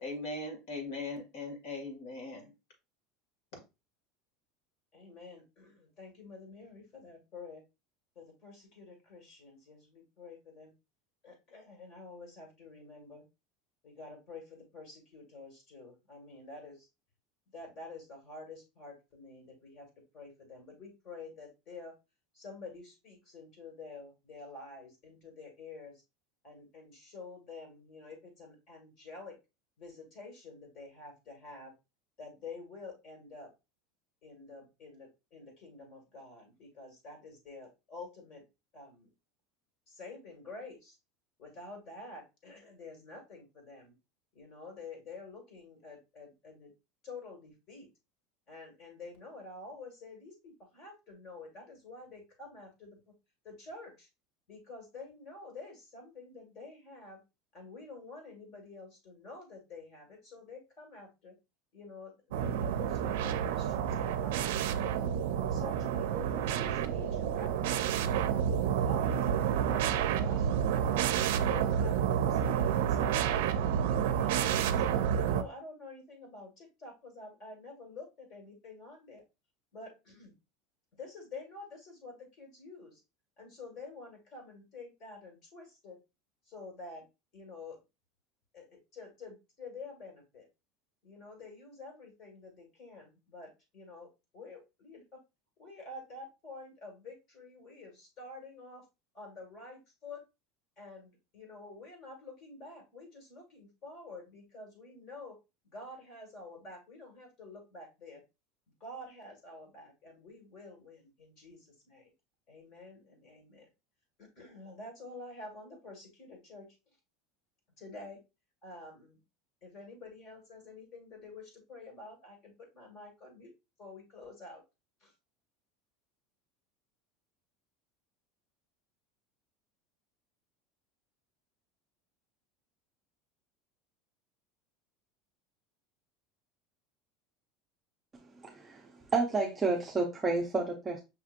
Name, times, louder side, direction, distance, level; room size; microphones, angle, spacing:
voice 1, 0.0-2.5, left 2 dB, 60° left, 2.0 m, -39 dB
voice 2, 4.9-7.6 8.2-10.7 11.2-13.2 13.8-16.9 17.5-19.9 20.1-21.9 22.3-25.9 26.4-29.3 29.8-31.7 32.2-33.5 34.2-38.4 38.7-39.1 39.9-41.0 41.4-43.9 44.3-46.7 47.0-47.9 48.5-53.1 53.4-54.1 54.5-57.2 57.5-61.3 61.7-65.0 65.3-68.3 68.8-71.0 71.4-73.5 73.8-79.2 79.7-80.3 80.9-83.0 83.4-86.0 86.5-87.0 87.3-87.8 88.5-90.5 91.0-94.1 94.3-95.2 95.6-98.8 99.1-100.2 100.8-105.4 105.6-108.2 108.8-112.1 112.5-113.7 114.2-116.7 117.8-118.2 118.6-119.2 119.6-123.5 123.8-124.6 125.0-125.1 138.9-139.0, left 3 dB, 35° left, 1.8 m, -49 dB
sound 1, 62.3-75.4, right 9 dB, 80° right, 0.5 m, -29 dB
voice 3, 138.4-138.8 139.1-141.0, right 3 dB, 15° right, 0.6 m, -30 dB
5.7 x 2.9 x 2.5 m
supercardioid pair, 165°, 0 cm